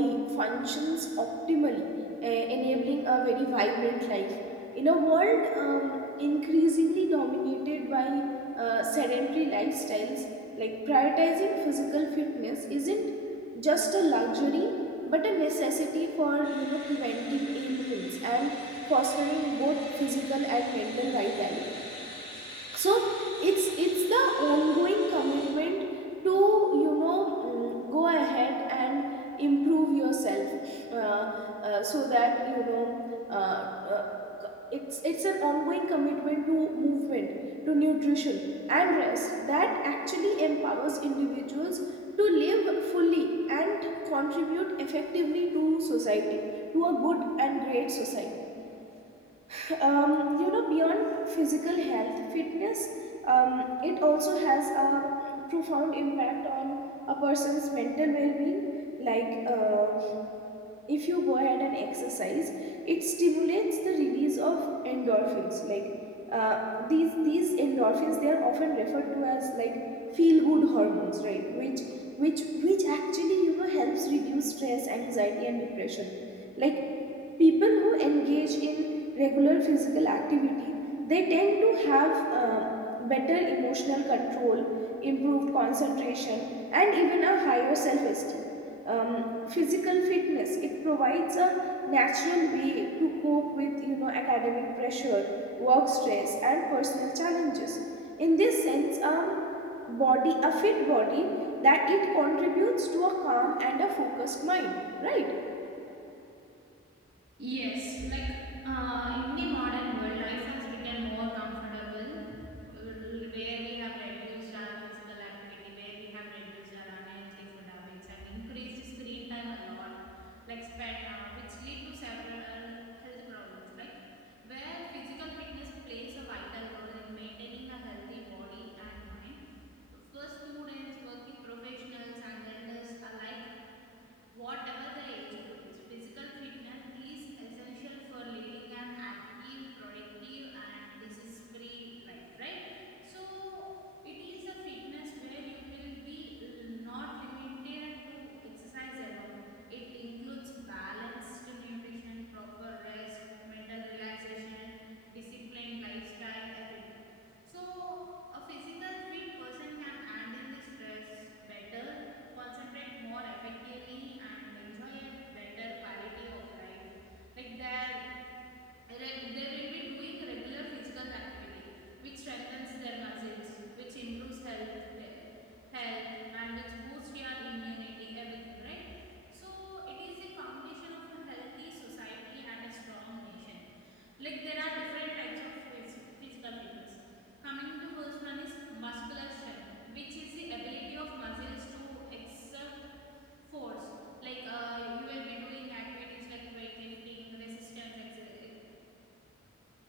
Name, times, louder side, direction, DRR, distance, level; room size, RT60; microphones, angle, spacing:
voice 1, 0.0-1.8 2.2-4.4 4.7-8.3 8.6-10.2 10.6-13.1 13.5-14.7 15.1-18.5 18.9-21.9 22.7-25.8 26.2-29.1 29.4-31.3 31.6-32.9 33.3-34.1 34.4-37.3 37.7-38.4 38.7-41.8 42.2-46.4 46.7-48.5 49.5-52.9 53.2-56.8 57.1-58.6 59.0-60.1 60.9-65.9 66.3-69.8 70.1-71.8 72.2-76.1 76.6-76.8 77.4-78.9 79.2-80.7 81.0-82.7 83.0-84.7 85.0-86.5 86.7-88.5 88.9-91.6 91.9-95.3 95.6-97.8 98.2-99.4 99.9-101.3 101.6-105.3, right 1 dB, 30° right, 3 dB, 0.5 m, -27 dB
sound 1, 16.4-25.5, left 1 dB, 25° left, 1.0 m, -43 dB
voice 2, 107.4-108.4 108.6-112.4 112.7-123.9 124.2-129.3 129.9-133.4 134.3-143.7 144.0-149.4 149.7-157.0 157.5-158.0 158.3-162.0 162.3-166.9 167.1-168.0 168.9-171.6 172.0-175.2 175.7-178.8 179.3-186.9 187.4-192.7 193.5-193.9 194.2-198.5, right 1 dB, 55° right, -7 dB, 1.7 m, -42 dB
12.0 x 4.6 x 3.8 m, 2.9 s
head